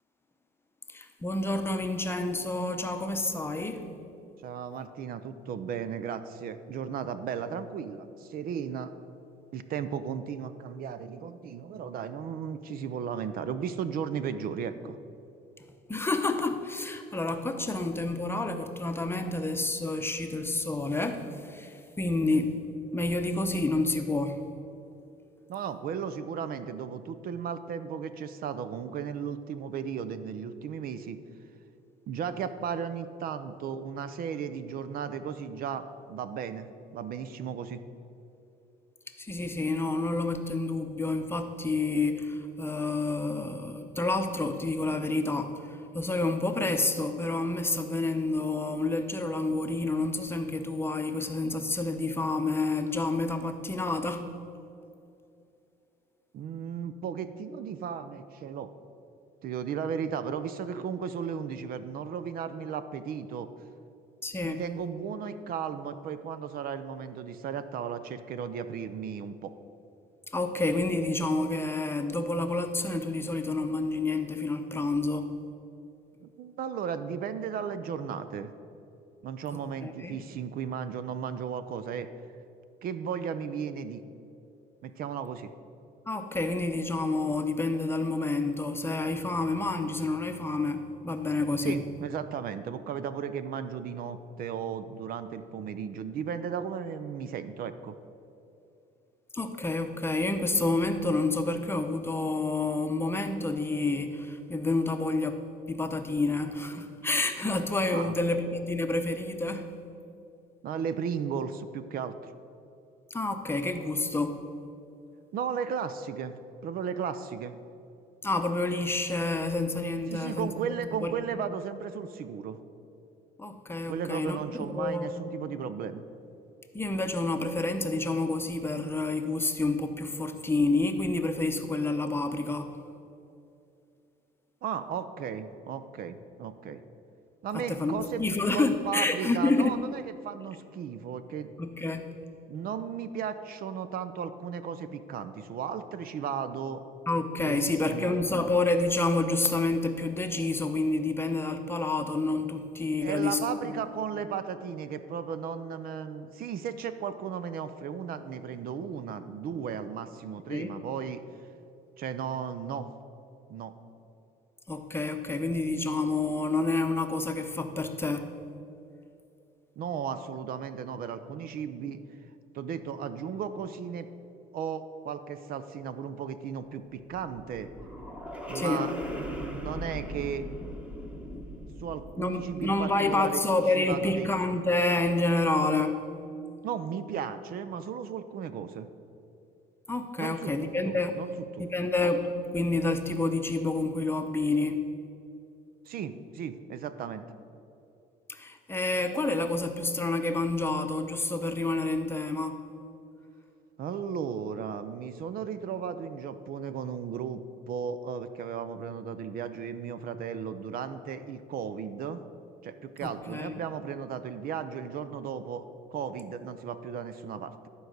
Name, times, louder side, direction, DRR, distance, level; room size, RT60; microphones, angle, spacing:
voice 1, 0.9-3.9 15.9-22.6 22.9-24.4 39.2-45.7 45.9-54.3 64.2-64.6 70.3-75.3 79.5-80.2 86.1-91.8 99.3-105.4 105.7-109.7 113.1-114.4 118.2-120.7 121.0-121.2 123.4-125.1 126.7-132.7 137.5-139.8 141.6-142.1 147.1-153.7 160.5-160.8 164.7-168.3 178.5-178.9 181.3-181.4 182.2-186.0 189.9-191.2 191.6-194.8 198.3-202.6 213.0-213.6, left 2 dB, 15° left, 6 dB, 0.7 m, -29 dB
voice 2, 4.4-8.9 9.5-15.0 25.5-31.2 32.1-37.8 56.3-58.7 59.4-63.5 64.4-69.5 76.2-78.5 79.2-82.1 82.8-84.0 84.8-85.5 91.6-98.0 107.9-108.1 110.6-112.3 115.3-117.5 120.1-122.6 123.9-126.0 134.6-136.8 137.4-138.2 138.5-141.5 142.5-146.8 147.4-148.2 153.0-161.2 162.0-162.9 163.5-163.7 169.8-172.0 172.5-174.1 174.5-177.7 178.5-180.5 181.8-183.4 183.7-184.6 186.6-188.9 190.2-191.9 195.9-197.3 203.8-212.2 212.6-217.7, right 7 dB, 60° right, 12 dB, 0.5 m, -35 dB
sound 1, 176.8-183.2, equal, 5° right, 1.2 m, -40 dB
11.5 x 4.8 x 6.5 m, 2.7 s
cardioid pair, 110°, 17 cm